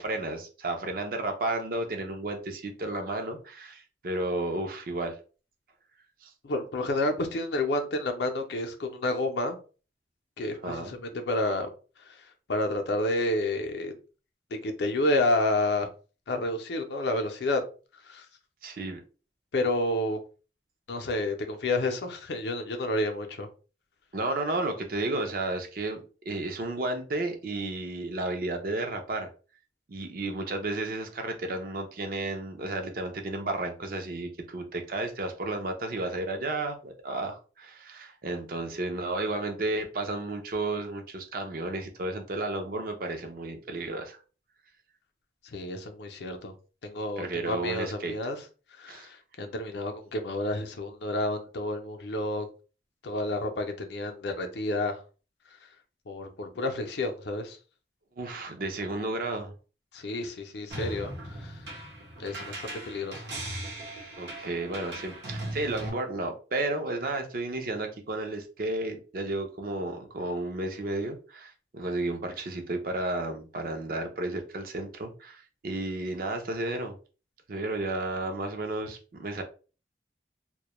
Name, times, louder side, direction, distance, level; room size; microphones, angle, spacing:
voice 1, 0.0-5.2 6.2-6.3 10.6-11.0 18.6-19.0 24.1-29.3 29.9-44.2 47.2-48.1 48.9-49.1 58.2-59.5 64.1-77.0 77.5-79.4, right 2 dB, 50° right, 0.5 m, -32 dB
voice 2, 6.4-9.6 10.4-11.7 12.5-13.9 14.5-15.9 16.3-17.6 18.1-18.3 19.5-20.2 20.9-23.5 45.4-46.5 46.8-48.4 48.8-52.5 53.0-55.0 56.1-57.6 59.9-61.8 62.2-63.2, left 1 dB, 75° left, 0.5 m, -30 dB
sound 1, 60.7-65.9, right 1 dB, 80° right, 0.8 m, -38 dB
2.2 x 2.1 x 2.9 m
head